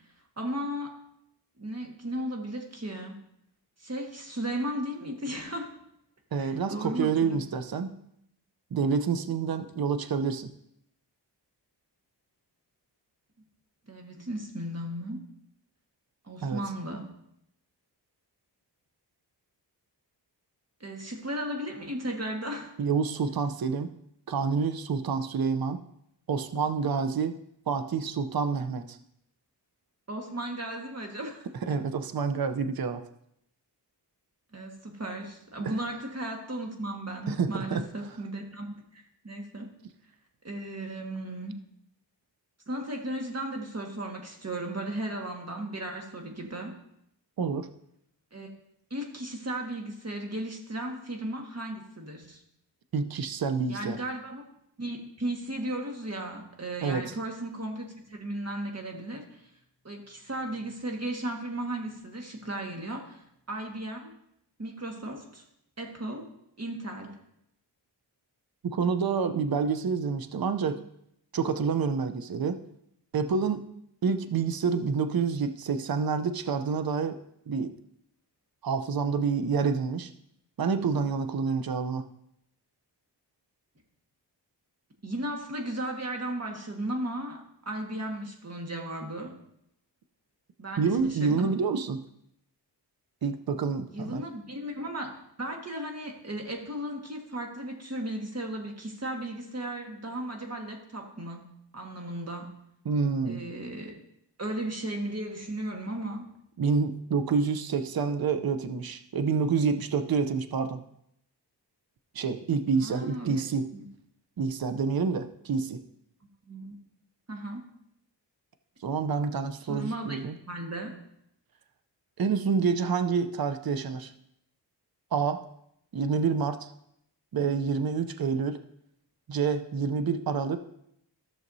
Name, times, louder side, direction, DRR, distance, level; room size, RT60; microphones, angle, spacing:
voice 1, 0.4-0.9 1.6-3.2 3.8-5.7 6.4-7.5 13.9-15.2 16.2-17.1 20.8-22.7 30.1-31.5 34.5-39.7 40.4-41.5 42.7-46.7 48.3-48.5 48.9-52.4 53.7-54.4 54.8-59.4 59.8-64.1 64.6-65.4 65.8-66.3 66.6-67.2 85.0-89.4 90.6-91.5 93.9-101.4 101.7-102.5 103.2-104.0 104.4-106.2 112.8-113.9 116.5-116.8 117.3-117.7 119.7-120.2 120.5-120.9, right 1 dB, 35° right, 2 dB, 1.6 m, -35 dB
voice 2, 6.3-8.0 8.7-10.5 16.4-16.6 22.8-23.9 24.3-25.8 26.3-27.4 27.7-29.0 31.6-33.0 37.3-37.8 47.4-47.7 52.9-54.0 56.8-57.1 68.6-70.8 71.3-72.6 73.1-73.7 74.0-77.2 77.5-77.7 78.6-80.1 80.6-82.0 90.8-92.0 93.2-94.2 102.9-103.4 106.6-110.8 112.1-113.7 114.4-115.8 118.8-120.4 122.2-124.1 125.1-125.4 125.9-126.7 127.3-128.6 129.3-130.6, right 5 dB, 55° right, 9 dB, 0.7 m, -28 dB
14.0 x 6.5 x 2.7 m, 0.75 s
wide cardioid pair, 85°, 43 cm